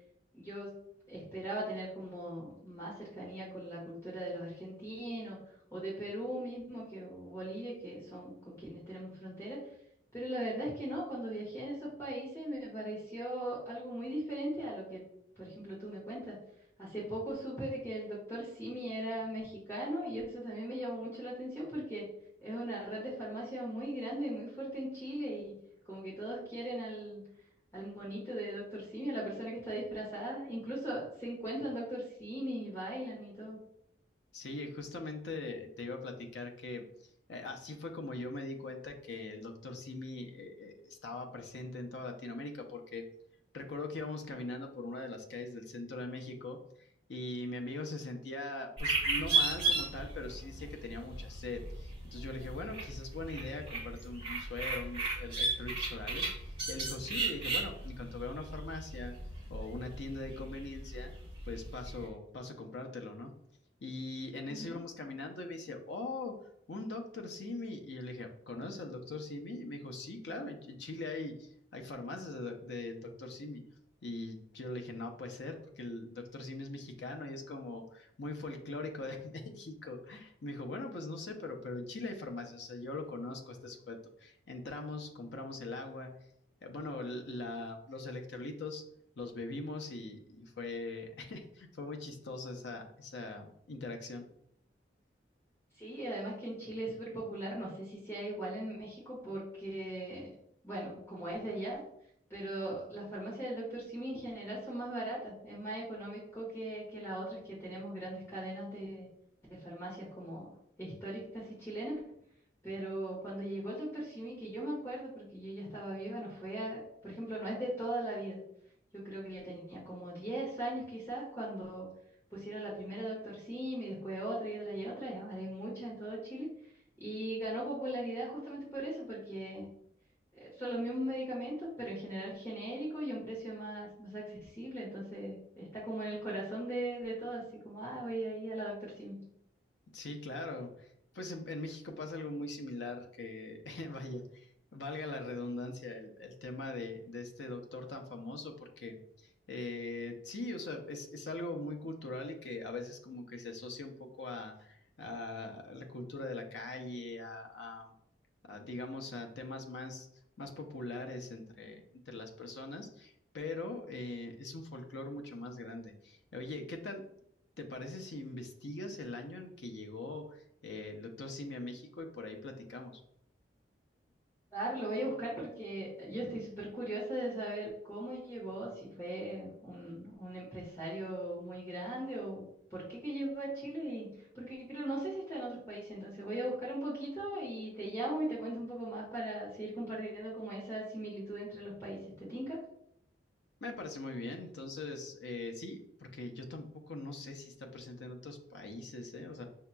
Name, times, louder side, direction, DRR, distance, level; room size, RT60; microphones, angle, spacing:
voice 1, 0.3-0.7 1.1-5.4 5.7-9.7 10.1-15.0 15.4-16.4 16.8-22.1 22.4-25.5 25.8-27.2 27.7-33.6 64.5-64.8 95.8-100.3 100.6-101.8 102.3-109.1 109.5-110.5 110.8-111.9 112.6-118.4 118.9-121.9 122.3-126.5 127.0-129.7 130.3-139.2 174.5-182.4 182.7-192.6, right 1 dB, 15° left, -7 dB, 1.5 m, -39 dB
voice 2, 34.3-36.9 37.3-43.0 43.5-59.1 59.5-61.1 61.5-63.3 63.8-66.3 66.7-73.6 74.0-86.1 86.6-88.8 89.2-94.3 139.9-140.9 141.1-149.0 149.5-153.9 154.2-157.9 158.5-160.1 160.4-167.0 167.6-173.0 193.6-199.4, left 2 dB, 75° left, 3 dB, 0.6 m, -42 dB
sound 1, 48.8-62.1, right 3 dB, 30° right, 1.5 m, -36 dB
5.8 x 2.8 x 2.2 m, 0.72 s
head